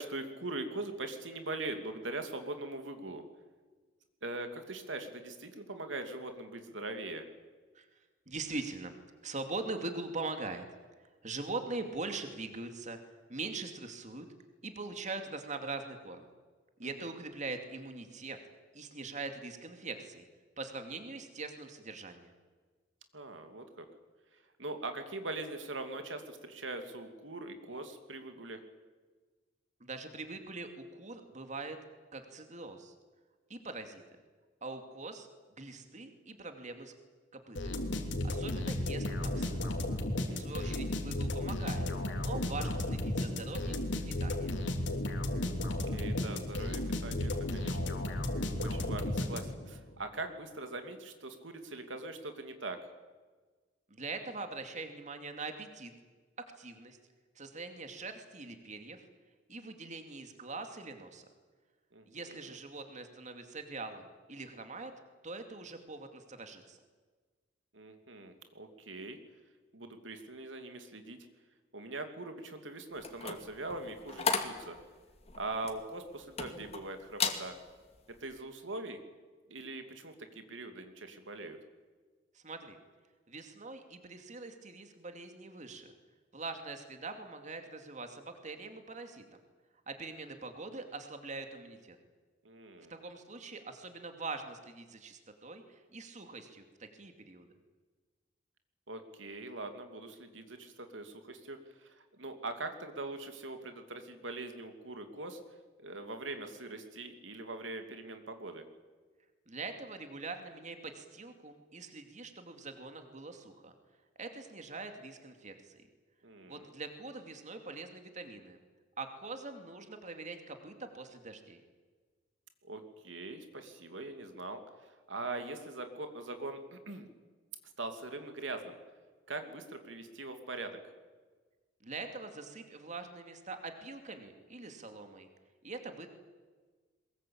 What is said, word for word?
что их куры и козы почти не болеют благодаря свободному выгулу. Э, как ты считаешь, это действительно помогает животным быть здоровее? Действительно, свободный выгул помогает. Животные больше двигаются, меньше стрессуют и получают разнообразный корм. И это укрепляет иммунитет и снижает риск инфекций по сравнению с тесным содержанием. А, вот как. Ну, а какие болезни все равно часто встречаются у кур и коз при выгуле? Даже при выгуле у кур бывает кокцидроз и паразиты, а у коз глисты и проблемы с копытами. Особенно если в свою очередь выгул помогает, но важно следить за здоровьем и питанием. Окей, да, здоровье и питание это, конечно, очень важно, согласен. А как быстро заметить, что с курицей или козой что-то не так? Для этого обращай внимание на аппетит, активность, состояние шерсти или перьев и выделение из глаз или носа. Если же животное становится вялым или хромает, то это уже повод насторожиться. Мгм, окей. Буду пристальнее за ними следить. У меня куры почему-то весной становятся вялыми и хуже несутся. А у коз после дождей бывает хромота. Это из-за условий? Или почему в такие периоды они чаще болеют? Смотри, весной и при сырости риск болезней выше. Влажная среда помогает развиваться бактериям и паразитам, а перемены погоды ослабляют иммунитет. В М, таком случае особенно важно следить за чистотой и сухостью в такие периоды. Окей, ладно, буду следить за чистотой и сухостью. Ну, а как тогда лучше всего предотвратить болезни у кур и коз э, во время сырости или во время перемен погоды? Для этого регулярно меняй подстилку и следи, чтобы в загонах было сухо. Это снижает риск инфекций. М, Вот для кур весной полезны витамины, а козам нужно проверять копыта после дождей. Окей, спасибо, я не знал. А если зако- загон стал сырым и грязным, как быстро привести его в порядок? Для этого засыпь влажные места опилками или соломой, и это бы-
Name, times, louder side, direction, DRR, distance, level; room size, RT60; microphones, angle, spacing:
voice 1, 0.0-3.2 4.2-7.2 16.8-17.1 23.1-23.8 24.6-28.6 40.2-40.7 45.7-47.8 48.6-52.8 61.9-62.6 67.7-69.2 69.7-71.2 71.7-74.8 75.3-77.5 78.2-79.0 79.5-81.6 92.4-92.9 98.9-105.4 105.8-108.6 116.2-116.7 122.6-127.1 127.8-128.8 129.3-130.8, right 2 dB, 90° right, 6 dB, 2.8 m, -42 dB
voice 2, 8.3-9.0 9.2-10.7 11.2-13.0 13.3-14.3 14.6-16.3 16.8-18.4 18.7-20.3 20.6-22.3 29.8-31.8 32.1-32.9 33.5-34.0 34.6-35.3 35.6-36.9 37.3-37.8 38.2-39.7 40.4-41.9 42.2-44.6 53.9-55.9 56.6-57.0 57.4-59.0 59.5-61.2 62.1-64.9 65.2-66.8 82.3-82.8 83.3-85.9 86.3-89.4 89.9-92.0 92.9-97.5 109.5-113.7 114.2-115.9 116.5-118.6 119.0-121.6 131.8-135.3 135.6-136.1, right 3 dB, 40° right, 6 dB, 2.6 m, -43 dB
sound 1, 37.6-49.8, left 1 dB, 75° left, 3.1 m, -34 dB
Content warning, 73.0-76.8 77.1-77.4 77.9-78.2, left 5 dB, 35° left, 2.4 m, -35 dB
22.5 x 21.5 x 8.8 m, 1.4 s
head